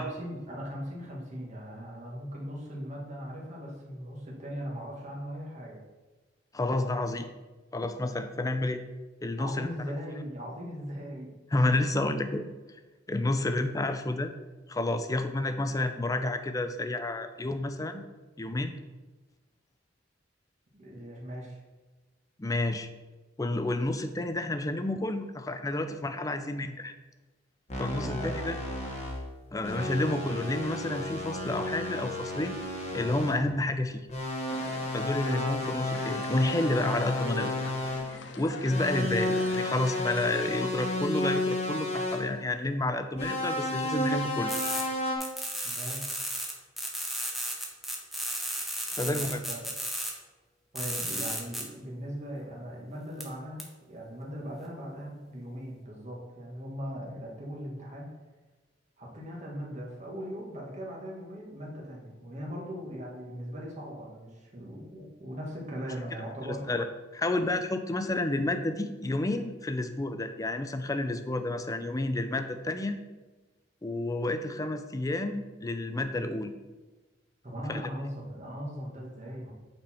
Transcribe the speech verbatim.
خمسين، انا خمسين خمسين يعني، انا ممكن نص المادة عارفها بس النص التاني انا معرفش عنه اي حاجة. خلاص ده عظيم. خلاص مثلا فنعمل ايه؟ النص اللي عظيم انت عارفه ازاي؟ عظيم ازاي؟ ما انا لسه اقول لك إيه. النص اللي انت عارفه ده خلاص ياخد منك مثلا مراجعة كده سريعة، يوم مثلا يومين. إيه، ماشي. ماشي. وال... والنص التاني ده احنا مش هنلمه كله، إحنا احنا دلوقتي في مرحلة عايزين ننجح. فالنص التاني ده آه، مش هنلمه كله، نلم مثلا في فصل او حاجة او فصلين اللي هم اهم حاجة فيه، فدول اللي نلمهم في النص التاني ونحل بقى على قد ما نقدر. وافكس بقى للباقي يعني، خلاص ما لا يدرك كله لا يدرك كله، فاحنا يعني هنلم على قد ما نقدر بس لازم نلم كله. ماشي. فده المهم. طيب يعني بالنسبة أنا المادة اللي بعدها، يعني المادة اللي بعدها بعدها بيومين بالظبط، يعني هما رتبوا الامتحان حاطين هذا المادة في أول يوم، بعد كده بعدها بيومين مادة تانية، وهي برضو يعني بالنسبة لي صعبة، أنا مش و- ونفس الكلام عشان يعني كده كنت يعتبر. بسألك، حاول بقى تحط مثلا للمادة دي يومين في الأسبوع ده، يعني مثلا خلي الأسبوع ده مثلا يومين للمادة التانية وبقيت الخمس أيام للمادة الأولى. طب أنا فده. هنظم أنظم ده إزاي؟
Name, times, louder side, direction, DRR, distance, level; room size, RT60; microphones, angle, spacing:
voice 1, 0.0-5.8 9.4-11.3 20.7-21.6 27.9-28.5 45.6-46.2 49.0-49.7 50.7-58.1 59.0-66.7 77.4-79.5, equal, 40° right, -3 dB, 1.7 m, -39 dB
voice 2, 6.5-7.3 7.7-8.8 9.2-9.7 11.5-12.5 13.1-14.3 14.7-18.0 18.4-18.7 22.4-22.9 23.4-27.0 27.8-28.6 29.5-32.6 32.9-34.0 34.9-37.5 38.4-44.5 48.9-49.4 66.4-66.9 67.1-73.0 73.8-76.5 77.7-77.8, left 2 dB, 20° left, 9 dB, 0.5 m, -30 dB
sound 1, 27.7-29.2 29.6-33.4 34.1-38.2 38.7-42.3 43.2-45.2, left 1 dB, 35° left, 1.4 m, -32 dB
sound 2, 34.5-40.5, left 3 dB, 70° left, 0.6 m, -42 dB
sound 3, 44.5-44.8 45.2-46.5 46.8-50.1 50.8-51.6 53.2-53.3 53.6-53.7, right 1 dB, ahead, 1.0 m, -33 dB
8.4 x 4.4 x 4.3 m, 1.2 s
head